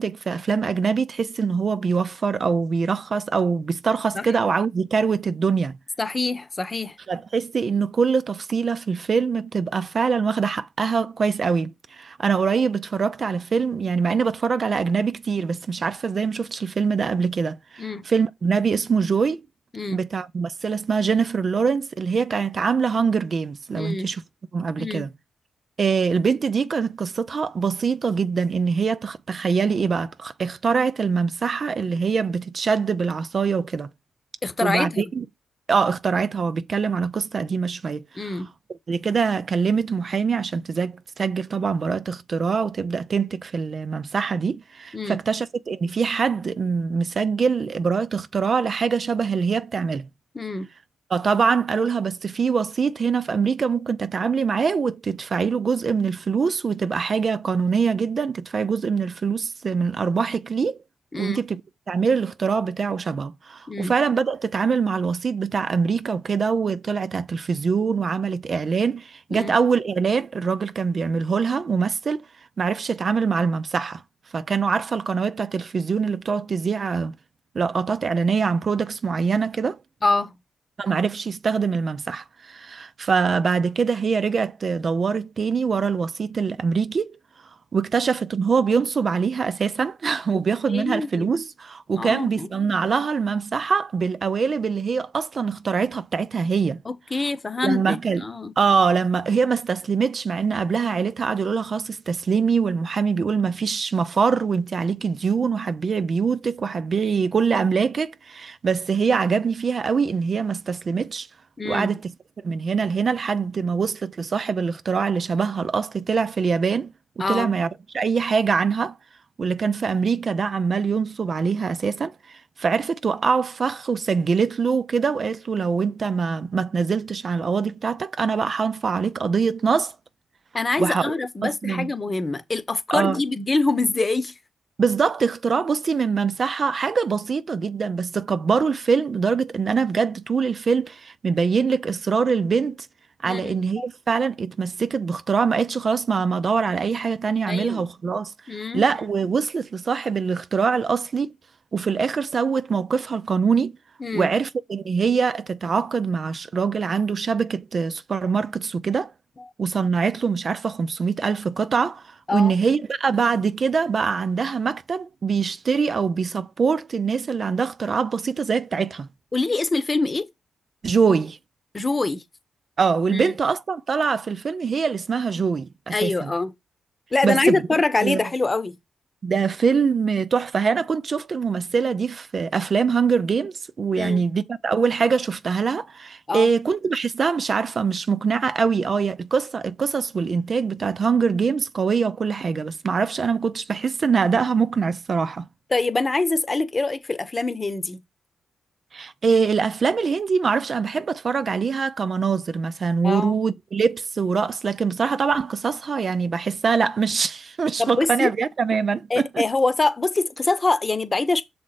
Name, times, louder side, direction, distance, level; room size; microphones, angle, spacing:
voice 1, 0.0-5.8 7.1-19.4 19.9-24.2 24.5-25.1 25.8-33.9 34.6-35.2 35.7-38.3 38.9-50.1 51.1-60.8 61.2-61.6 61.9-72.3 72.6-74.0 74.3-77.1 77.5-79.8 80.8-87.2 87.7-96.8 97.6-98.2 98.6-111.3 111.6-112.1 112.4-116.9 117.2-119.0 119.4-129.9 130.8-131.1 131.4-131.9 132.9-133.2 134.8-142.8 143.2-151.3 151.7-153.7 154.1-159.1 159.6-162.0 162.3-169.1 170.8-171.4 172.8-176.3 177.2-177.6 178.0-178.2 179.2-195.5 198.9-209.4, right 5 dB, 50° right, 0.6 m, -23 dB
voice 2, 6.0-6.9 17.8-18.1 19.7-20.0 23.7-24.1 24.8-25.1 34.4-35.0 38.2-38.5 44.9-45.2 50.3-50.7 61.1-61.4 63.7-63.9 69.3-69.5 80.0-80.3 90.7-91.3 91.9-92.5 96.8-98.5 111.6-111.9 117.2-117.5 130.5-134.3 143.2-143.8 147.5-147.9 148.5-148.9 154.0-154.3 162.3-162.5 169.3-170.3 171.7-172.2 173.1-173.3 175.9-176.5 177.1-178.8 183.9-184.2 186.3-186.5 195.7-198.0 203.0-203.4 207.8-208.3 209.1-211.4, left 3 dB, 30° left, 1.1 m, -25 dB
6.3 x 4.3 x 4.1 m
cardioid pair, 70°, 0 cm